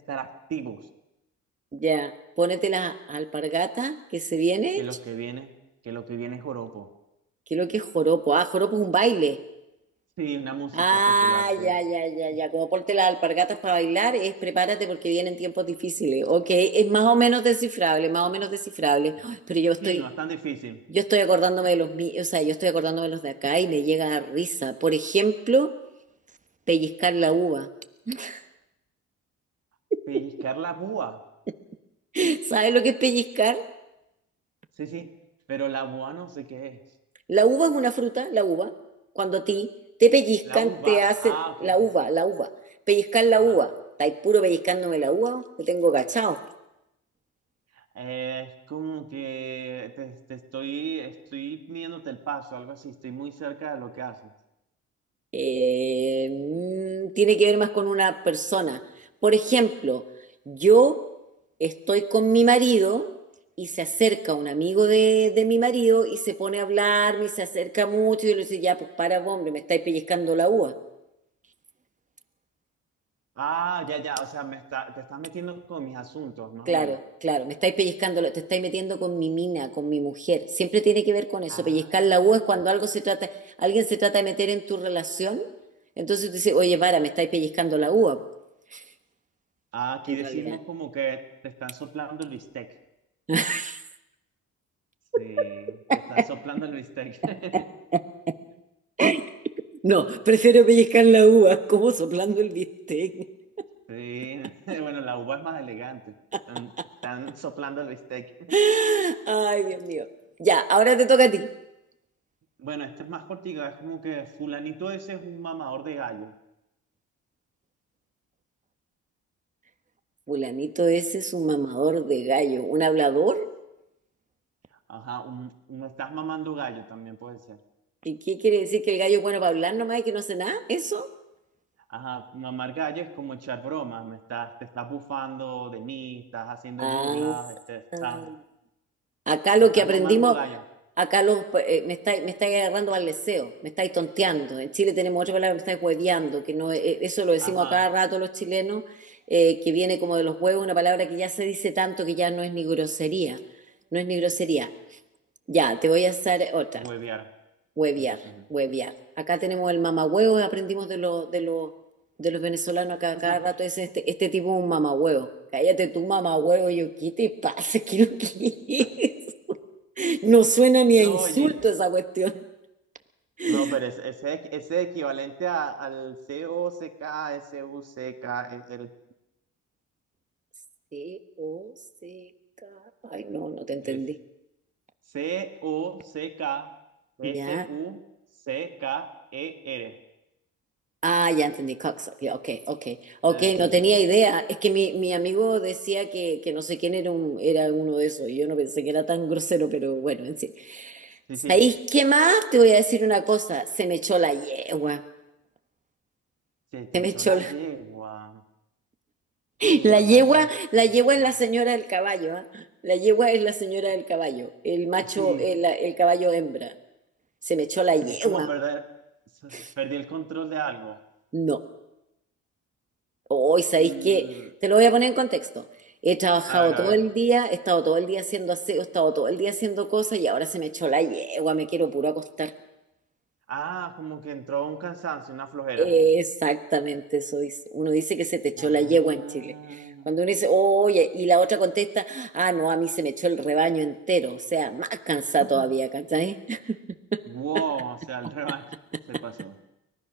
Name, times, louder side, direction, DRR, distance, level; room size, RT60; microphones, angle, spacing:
voice 1, 0.1-0.8 4.8-5.5 5.8-6.9 10.2-11.7 19.8-20.8 30.1-31.2 34.8-35.1 35.5-36.8 40.4-41.7 43.4-43.6 47.8-54.2 73.4-76.9 81.5-82.3 89.7-92.7 95.2-95.7 96.1-97.6 103.9-106.0 106.5-106.7 107.0-108.5 112.6-116.3 124.9-127.6 131.9-138.3 139.8-140.6 147.4-147.8 156.7-157.3 158.0-158.4 163.1-163.4 171.0-171.5 173.4-178.9 183.8-184.0 185.1-186.7 187.2-188.0 188.5-190.0 193.3-193.7 201.3-201.6 206.7-208.4 209.6-210.4 210.9-211.0 215.2-215.5 218.1-218.8 219.4-221.0 223.7-224.5 226.5-227.0 233.5-235.9 238.6-240.2 245.5-245.7 247.3-248.6 249.1-249.6, right 8 dB, 55° right, 8 dB, 1.8 m, -33 dB
voice 2, 1.7-2.1 2.4-4.8 7.5-9.4 10.7-20.0 20.9-25.7 26.7-27.7 28.1-28.4 32.1-33.6 37.3-38.8 39.1-39.7 40.0-41.4 41.6-42.5 42.9-43.7 44.0-46.4 55.3-58.8 59.2-60.0 60.5-61.0 61.6-63.1 63.6-70.7 76.7-83.3 83.6-85.5 86.0-88.2 88.7-88.8 90.2-90.5 93.3-93.8 95.9-96.3 97.5-97.6 97.9-98.0 99.0-99.2 99.8-103.2 108.5-110.1 110.4-111.5 120.3-123.5 128.0-131.1 136.8-137.3 137.9-138.1 139.3-140.4 141.0-148.8 149.3-153.4 153.9-154.7 155.5-156.9 157.8-158.2 158.5-161.7 162.2-165.3 165.5-169.1 169.5-169.6 170.0-172.4 173.4-173.8 180.9-181.7 182.0-182.3 182.6-184.2 187.2-187.7 191.0-201.1 201.5-205.0 206.9-207.5 209.6-216.7 217.5-218.5 219.5-219.7 221.3-221.6 223.3-224.2 224.6-225.6 226.0-232.5 235.8-246.8 247.1-247.2, right 4 dB, 25° right, 10 dB, 1.4 m, -23 dB
24.0 x 18.5 x 6.3 m, 0.87 s
cardioid pair, 90°, 30 cm